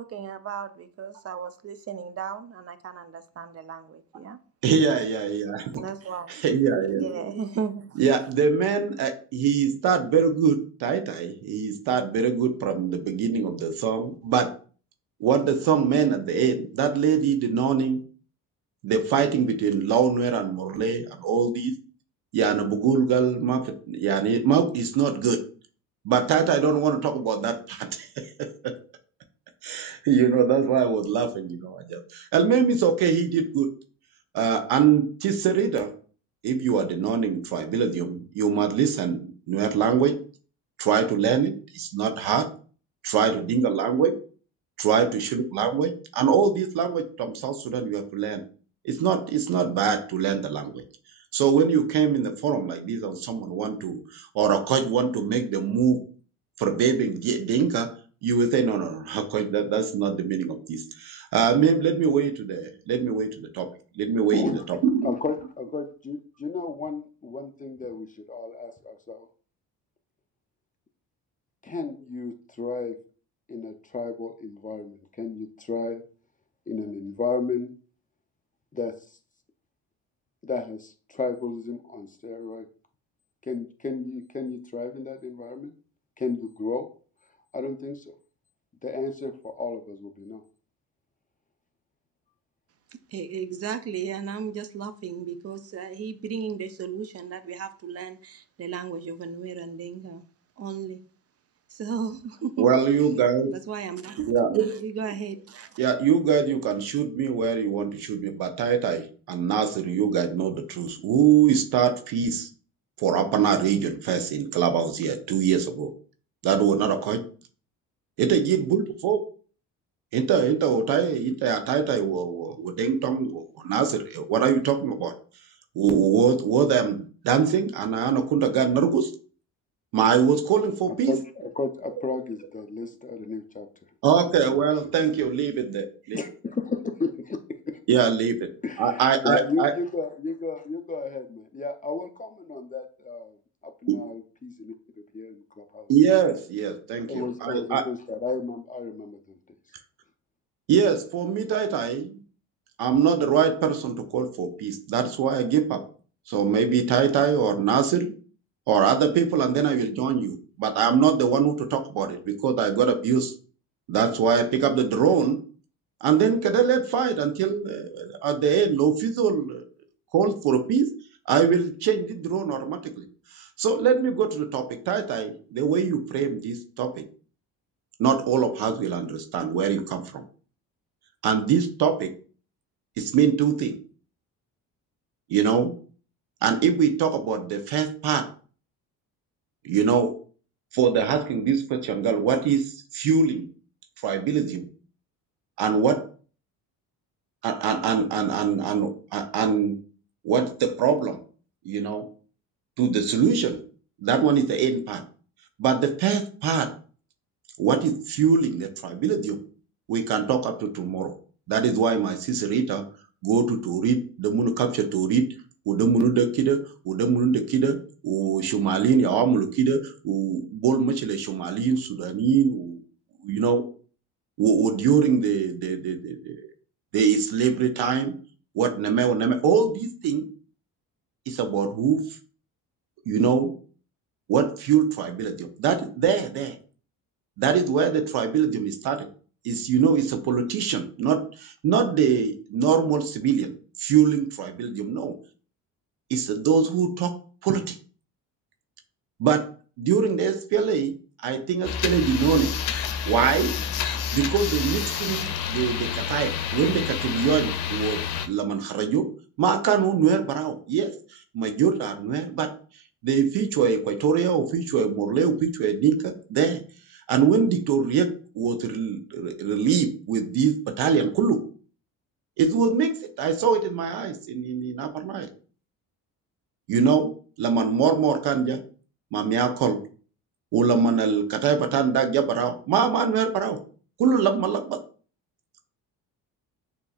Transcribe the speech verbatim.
talking about because I was listening down and I can understand the language. Yeah, Yeah, yeah, yeah, that's why. yeah, yeah. Yeah. Yeah, the man uh, he start very good, Tai Tai. He start very good from the beginning of the song, but what the song meant at the end, that lady, the noning, the fighting between Launer and Morley and all these, yani Bugulgal, Mafet, yani Mouth is not good. But Tai Tai don't want to talk about that part. You know, that's why I was laughing, you know. I just, and maybe it's okay, he did good. Uh, and Tisserida, if you are denoting tribalism, you must listen Nuer language, try to learn it. It's not hard. Try to Dinka language, try to Shiluk language, and all these language from South Sudan you have to learn. It's not it's not bad to learn the language. So when you came in the forum like this and someone want to or a coach want to make the move forbidding Dinka, you will say no no no Hakoy, that that's not the meaning of this. Uh, maybe let me wait to the let me wait to the topic. Let me wait in the topic. Okay, okay. Do, do you know one one thing that we should all ask ourselves? Can you thrive in a tribal environment? Can you thrive in an environment that's that has tribalism on steroids? Can can you can you thrive in that environment? Can you grow? I don't think so. The answer for all of us will be no. E- Exactly, and I'm just laughing because uh, he bringing the solution that we have to learn the language of Nuer and Dinka only. So Well, you guys, that's why I'm laughing. yeah, You go ahead. yeah, you guys, you can shoot me where you want to shoot me, but Tai Tai and Nasir, you guys know the truth. Who start peace for Apana region first in Clubhouse here two years ago? That was not a coin. It a jit bull to folk. Inta inta otai inta a Tai Tai wo wo wo Deng Tong wo wo Nasir. eh, What are you talking about? Wo wo them dancing and ana kunda gan nargus. I was calling for peace. A coach, a prog is dead. Let's start a new chapter. Okay, well, thank you. Leave it there. Leave it. Yeah, leave it. I, I, Yeah, I, you, I, you go, you go, you go ahead, man. Yeah, I will comment on that uh, up now peace initiative here in Clubhouse. yes, yes, thank It you. was, it I, was a I, good start. I remember, I remember those days. yes, for me, Tai Tai, I'm not the right person to call for peace. That's why I give up. So maybe Tai Tai or Nasir or other people, and then I will join you. But I'm not the one who to talk about it because I got abused. That's why I pick up the drone and then can let fight until uh, at the end, official call for peace. I will change the drone automatically. So let me go to the topic. Tai Tai, the way you frame this topic, not all of us will understand where you come from. And this topic is mean two things, you know. And if we talk about the first part, you know, for the asking this question, girl, what is fueling tribalism and what and and and and and, and, and, and what's the problem, you know, to the solution? That one is the end part. But the first part, what is fueling the tribalism, we can talk up to tomorrow. That is why my sister Rita go to to read the moon capture to read uda munu da kida uda munu da kida u Shomalin ya amulu kida u bol machile Shomalin Sudanin u, you know u, u during the the, the the the the slavery time what name what name all these things is about who f- you know what fuel tribalism. That there there that is where the tribalism is started. Is you know it's a politician, not not the normal civilian fueling tribalism. No, it's those who talk politics. But during the S P L A, I think S P L A did not it. Why? Because they mixing the the Katai when the Katilion was Laman Harajo, Makanu Nuer Barao. Yes, majority are Nuer, but they feature Equatoria or feature Morley or feature Dinka there. And when Doctor Riek was rel- re- relieved with this battalion Kulu, it was mixed. I saw it in my eyes in, in, in Upper Nile. You know, Laman Mormor Kanja, Mamiakol, Ulaman al Katai Patan Dag Jabarao, Ma Man Mer Barao, Kulu Lam Malakbat.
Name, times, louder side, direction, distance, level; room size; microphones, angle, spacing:
voice 1, 0.0-4.4 5.8-6.3 7.0-8.0 92.9-100.2 100.6-101.0 101.7-102.7 103.5-104.3 104.8-105.7, right 7 dB, 40° right, 0.5 m, -34 dB
voice 2, 4.6-5.8 6.3-7.1 8.0-14.5 15.2-18.0 18.8-21.7 22.3-25.4 26.0-28.1 28.4-28.7 29.6-33.7 34.3-35.9 36.4-40.2 40.8-42.5 43.0-44.1 44.8-48.4 48.8-50.8 51.3-56.0 56.6-57.9 58.2-63.7 64.0-65.1 102.6-103.6 104.2-104.8 105.1-105.2 105.8-112.5 113.0-115.9 116.4-117.2 118.2-119.2 120.1-125.1 125.7-129.1 129.9-131.1 132.1-132.2 134.0-136.2 137.9-138.3 138.8-139.7 143.9-144.0 145.9-147.8 150.7-152.2 152.8-155.9 156.3-158.1 158.7-163.3 163.9-165.4 166.0-169.6 170.1-170.9 171.3-173.0 173.4-177.0 178.0-180.2 181.2-182.1 183.0-183.8 185.3-185.7 186.4-188.3 189.6-190.2 190.7-193.5 194.0-194.7 195.6-196.1 197.4-199.7 200.2-201.2 201.6-202.1 202.8-203.6 204.0-205.0 205.6-206.7 207.6-209.4 209.9-211.1 211.5-212.9 213.2-215.2 215.7-216.6 216.8-217.8 218.0-222.8 223.2-223.6 224.4-226.4 226.9-228.1 228.5-230.2 231.3-232.0 233.1-233.5 234.3-236.5 237.4-239.1 239.4-243.5 243.8-245.1 246.1-247.8 249.2-249.5 249.8-250.9 251.2-252.5 253.1-253.5 254.1-258.0 258.3-259.0 259.4-260.9 261.3-262.5 263.0-266.6 267.1-268.1 268.3-271.4 272.4-275.3 276.7-277.1 277.4-278.6 279.1-279.8 280.5-283.6 284.0-284.8, right 7 dB, 70° right, 0.9 m, -23 dB
voice 3, 64.3-64.6 65.0-69.3 71.6-72.9 73.5-76.0 76.7-77.7 78.7-78.9 80.4-82.7 83.5-85.7 86.2-86.9 87.5-88.1 88.8-90.4 131.1-131.2 131.6-133.7 134.5-134.6 136.1-137.4 137.7-137.8 138.6-143.4 143.6-144.7 145.1-145.9 147.1-149.4, left 4 dB, 20° left, 0.5 m, -32 dB
Cd rom reading cd, 251.6-258.3, left 7 dB, 80° left, 0.6 m, -29 dB
7.0 x 2.8 x 2.4 m
supercardioid pair, 70°, 40 cm